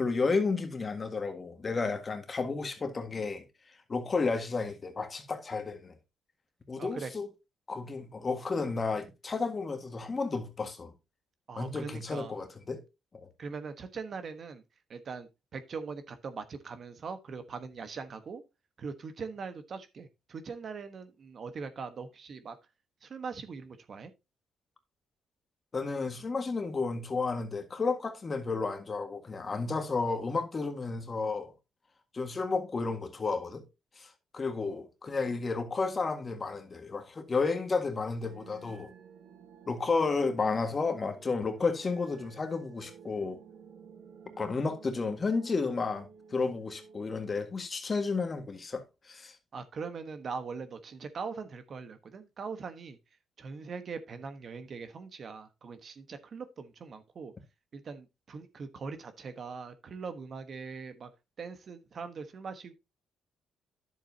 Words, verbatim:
별로 여행 온 기분이 안 나더라고. 내가 약간 가보고 싶었던 게 로컬 야시장인데 마침 딱 잘 됐네. 아, 그래. 우동쑥 거기 워크는 나 찾아보면서도 한 번도 못 봤어. 아, 완전 괜찮을 것 그러니까. 같은데? 어. 그러면은 첫째 날에는 일단 백종원에 갔던 맛집 가면서 그리고 밤엔 야시장 가고 그리고 둘째 날도 짜줄게. 둘째 날에는 음, 어디 갈까? 너 혹시 막 술 마시고 이런 거 좋아해? 나는 술 마시는 건 좋아하는데 클럽 같은 데는 별로 안 좋아하고 그냥 앉아서 음악 들으면서 좀 술 먹고 이런 거 좋아하거든? 그리고 그냥 이게 로컬 사람들 많은데 막 여- 여행자들 많은 데보다도 로컬 많아서 막 좀 로컬 친구도 좀 사귀어보고 싶고 약간 음악도 좀 현지 음악 들어보고 싶고 이런데 혹시 추천해줄 만한 곳 있어? 아, 그러면은 나 원래 너 진짜 까오산 될 거 알려 했거든? 까오산이 전 세계 배낭 여행객의 성지야. 거긴 진짜 클럽도 엄청 많고, 일단 분, 그 거리 자체가 클럽 음악에 막 댄스, 사람들 술 마시고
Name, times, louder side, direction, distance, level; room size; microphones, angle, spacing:
voice 1, 0.0-3.4 3.9-5.9 6.7-7.3 7.7-10.9 11.6-12.8 13.2-13.3 25.7-31.5 32.1-33.6 34.0-38.9 39.7-43.4 44.4-49.3, left 4 dB, 35° left, 1.7 m, -32 dB
voice 2, 6.8-7.1 11.5-12.3 13.4-14.6 14.9-18.4 18.8-22.6 23.0-24.1 49.5-53.0 53.4-57.3 57.7-61.1 61.4-62.7, right 5 dB, 50° right, 1.2 m, -41 dB
sound 1, 38.2-47.3, right 6 dB, 75° right, 1.4 m, -53 dB
10.5 x 7.3 x 2.8 m
cardioid pair, 90°, 0 cm